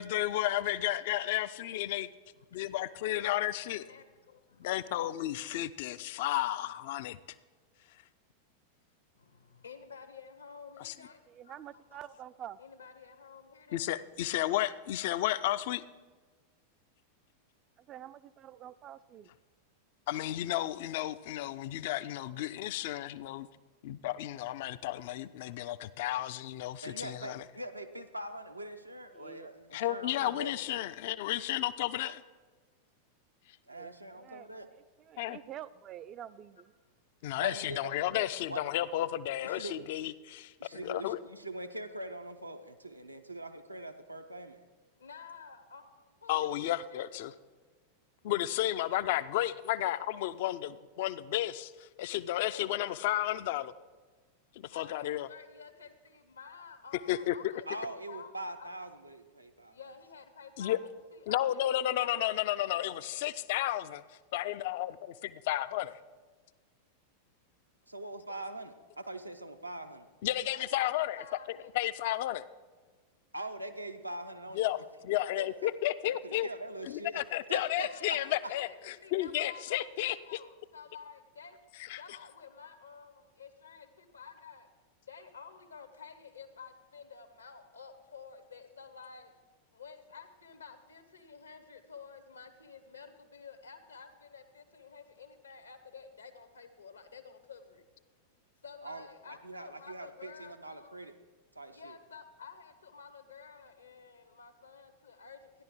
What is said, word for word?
They what I mean got got their feet and they did by clearing all that shit. They told me fifty-five hundred. Anybody at home? I said, how much is that gonna cost? Anybody at home? You said you said what? You said what? Oh sweet. I said, how much you thought it was gonna cost you? I mean, you know, you know, you know, when you got, you know, good insurance, you know, you, thought, you know, I might have thought it may maybe like a thousand, you know, fifteen hundred. You gotta pay fifty-five hundred with insurance, or yeah. Hell yeah, with insurance. Hell, insurance don't cover that. It help, but it don't be. No, that shit don't help. That shit don't help off a damn. That shit get. You should have went care credit on them folks and, took, and then took it off the credit after the first payment. Nah. Oh yeah, that too. But it seems like I got great. I got. I'm with one of the one of the best. That shit. That shit went over five hundred dollars. Get the fuck out of here. Oh, it was five thousand. Yeah. No, no, no, no, no, no, no, no, no, no, no. It was six thousand, but I ended up paying fifty-five hundred. So what was five hundred? I thought you said something was five hundred. Yeah, they gave me five hundred. They paid five hundred. Oh, they gave you five hundred. Yeah, yeah, yeah. Yo, that shit, man. That shit.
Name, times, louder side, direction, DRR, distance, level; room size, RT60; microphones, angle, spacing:
voice 1, 0.0-2.1 2.5-3.8 4.6-7.2 10.8-10.9 13.7-15.8 20.1-23.5 23.8-27.4 29.7-32.2 35.2-35.4 37.2-41.2 46.3-47.3 48.2-53.7 54.6-55.3 57.1-57.4 60.6-60.8 61.3-64.0 64.3-66.0 70.2-71.2 71.7-72.5 74.5-76.5 76.8-80.4 81.9-82.0, left 14 dB, 50° left, 15 dB, 0.4 m, -32 dB
voice 2, 3.1-5.0 9.1-11.6 11.9-12.0 12.6-13.9 45.0-47.3 52.5-52.6 54.7-58.7 59.7-62.3 68.3-68.4 70.5-71.7 77.7-81.6 82.0-84.7 85.1-89.3 89.7-97.8 98.6-101.0 101.7-105.6, left 6 dB, 75° left, 9 dB, 1.0 m, -51 dB
voice 3, 11.3-12.6 17.8-19.3 29.1-29.5 33.7-34.5 35.0-36.7 38.1-38.3, right 11 dB, 30° right, 14 dB, 0.4 m, -47 dB
voice 4, 26.8-30.5 33.7-34.7 37.4-37.9 38.5-38.6 39.4-39.9 40.6-44.6 57.7-59.7 67.9-70.1 73.3-74.7 75.4-75.7 76.1-77.2 77.5-78.2 79.4-79.5 98.8-101.2 101.5-101.9, right 1 dB, 85° right, 6 dB, 0.7 m, -43 dB
14.0 x 10.5 x 4.6 m, 1.4 s
figure-of-eight pair, 90°, 0 cm